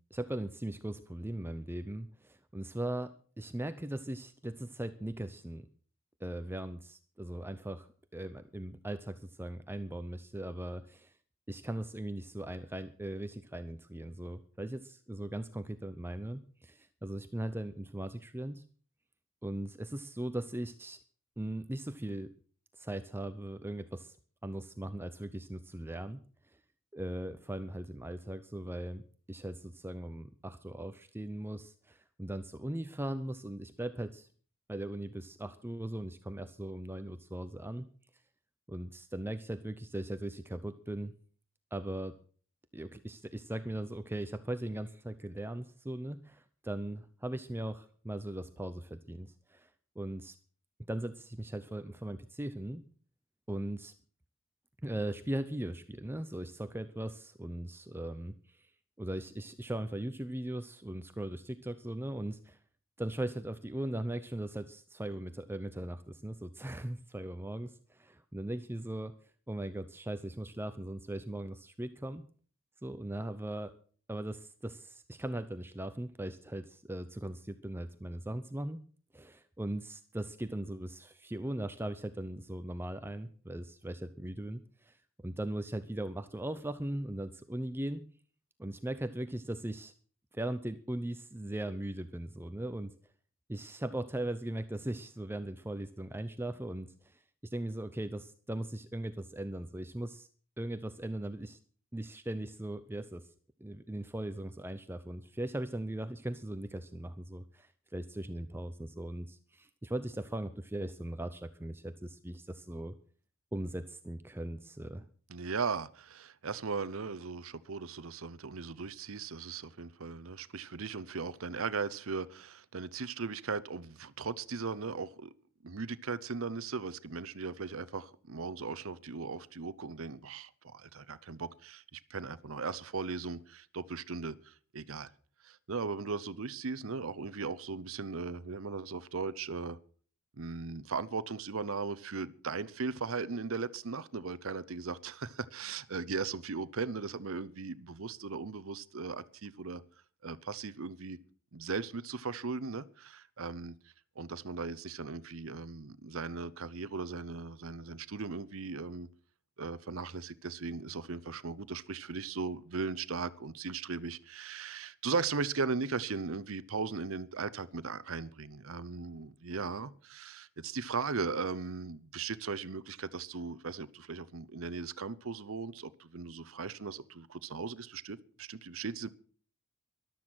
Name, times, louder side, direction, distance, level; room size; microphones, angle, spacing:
voice 1, 0.0-5.6 6.2-11.1 11.5-18.6 19.4-21.0 21.4-22.3 22.8-24.2 24.4-26.2 26.9-29.0 29.3-34.3 34.7-37.9 38.7-41.1 41.7-42.2 42.7-49.7 50.0-50.4 50.9-52.8 53.5-53.9 54.8-58.7 59.0-62.6 63.0-69.1 69.5-72.2 72.8-73.7 74.1-78.8 79.1-85.0 85.2-88.0 88.6-89.9 90.3-92.9 93.5-100.3 100.6-101.6 101.9-103.3 103.6-112.9 113.5-115.1, right 1 dB, 10° right, 0.6 m, -39 dB
voice 2, 115.3-125.3 125.6-135.1 135.4-139.8 140.4-149.8 150.2-151.2 151.5-153.7 154.2-159.1 159.6-179.1, right 4 dB, 70° right, 0.8 m, -38 dB
13.5 x 12.0 x 6.2 m
head